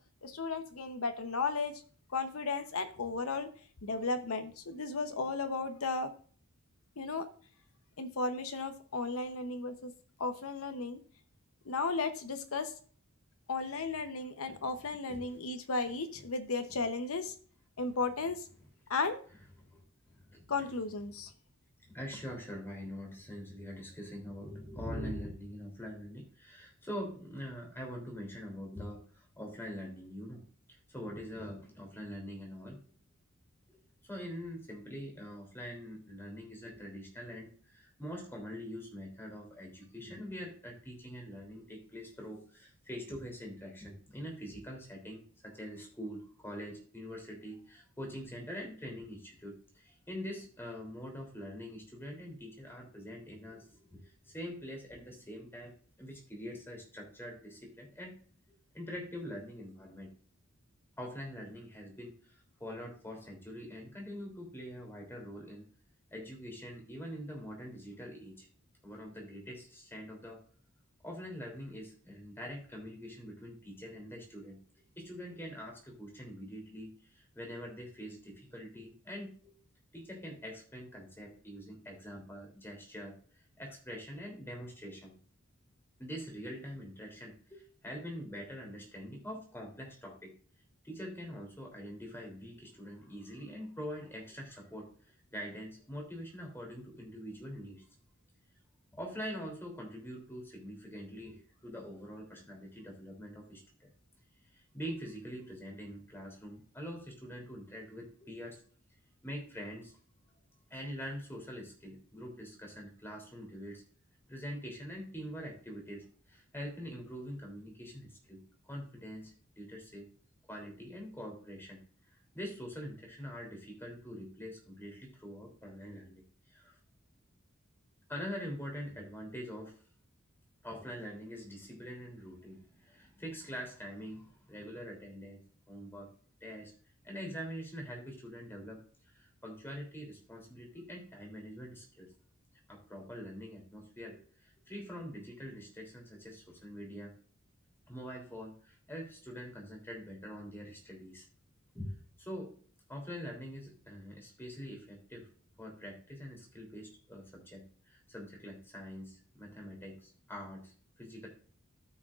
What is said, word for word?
Students gain better knowledge, confidence, and overall development. So this was all about the you know information of online learning versus offline learning. Now let's discuss online learning and offline learning each by each with their challenges, importance, and conclusions. Uh, sure, sure, why not? Since we are discussing about online learning and offline learning, so uh, I want to mention about the offline learning. You know, so what is a offline learning and all? So, in simply, uh, offline learning is a traditional and most commonly used method of education where uh, teaching and learning take place through face-to-face interaction in a physical setting such as school, college, university, coaching center, and training institute. In this uh, mode of learning, student and teacher are present in a s- same place at the same time, which creates a structured, disciplined, and interactive learning environment. Offline learning has been followed for centuries and continue to play a vital role in education even in the modern digital age. One of the greatest strengths of the offline learning is uh, direct communication between teacher and the student. A student can ask a question immediately whenever they face difficulty, and teacher can explain concept using example, gesture, expression, and demonstration. This real-time interaction help in better understanding of complex topic. Teacher can also identify weak student easily and provide extra support, guidance, motivation according to individual needs. Offline also contribute to significantly to the overall personality development of student. Being physically present in classroom allows student to interact with peers, make friends, and learn social skill, group discussion, classroom debates, presentation, and teamwork activities help in improving communication skill, confidence, leadership, quality, and cooperation. These social interactions are difficult to replace completely throughout online learning. Another important advantage of offline learning is discipline and routine. Fixed class timing, regular attendance, homework, test, and examination help students develop punctuality, responsibility, and time management skills. A proper learning atmosphere, free from digital distractions such as social media, mobile phone, helps students concentrate better on their studies. So, offline learning is uh, especially effective for practice and skill-based uh, subject, subject like science, mathematics, arts, physical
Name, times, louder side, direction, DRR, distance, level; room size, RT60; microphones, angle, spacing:
voice 1, 0.2-1.8 2.1-3.5 3.8-6.1 7.0-7.3 8.0-9.9 10.2-11.0 11.7-12.7 13.5-17.3 17.8-18.4 18.9-19.2 20.5-21.3, left 3 dB, 85° left, 8 dB, 0.9 m, -34 dB
voice 2, 15.1-15.4 19.6-20.7 21.9-32.8 33.7-58.2 58.7-60.1 61.0-65.6 66.1-68.5 68.8-70.4 71.0-74.6 75.0-79.5 79.9-83.2 83.6-85.2 86.0-90.3 90.8-97.8 98.9-103.9 104.5-108.6 109.2-109.9 110.7-113.8 114.3-120.0 120.5-121.8 122.1-126.8 128.1-129.8 130.6-135.4 135.7-136.1 136.4-136.7 137.0-138.8 139.1-142.1 142.7-147.1 147.9-151.2 151.7-152.5 152.9-155.3 155.6-161.3, equal, 10° left, 0 dB, 3.1 m, -44 dB
14.5 x 6.3 x 2.5 m, 0.43 s
head